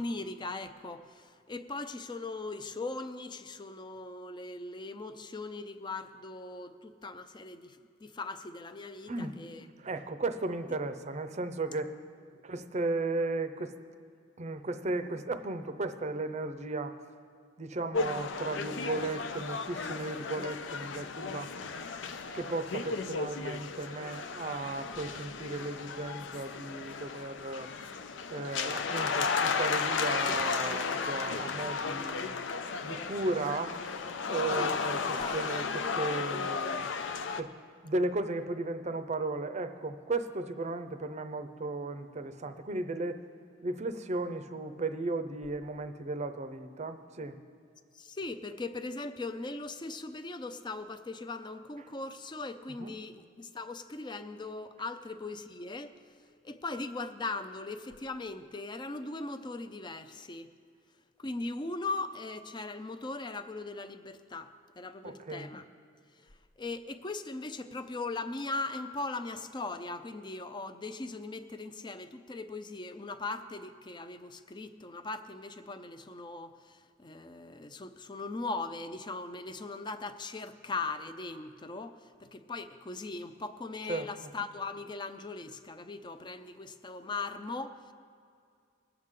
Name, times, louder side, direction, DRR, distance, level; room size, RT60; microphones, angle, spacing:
voice 1, 0.0-9.7 34.6-34.7 35.0-35.6 47.9-56.0 56.4-60.5 61.2-65.7 66.2-66.3 66.6-87.9, left 3 dB, 25° left, 9 dB, 0.5 m, -39 dB
voice 2, 9.8-11.9 12.4-13.7 14.4-17.0 17.6-21.5 22.3-27.7 28.3-32.4 32.8-33.8 34.3-36.8 37.3-37.5 37.8-43.2 43.6-47.4 52.8-53.0 65.0-65.5 83.9-84.1, right 2 dB, 35° right, 10 dB, 0.6 m, -35 dB
sound 1, 17.9-37.4, left 5 dB, 70° left, 0.6 m, -34 dB
20.5 x 8.0 x 3.7 m, 2.3 s
head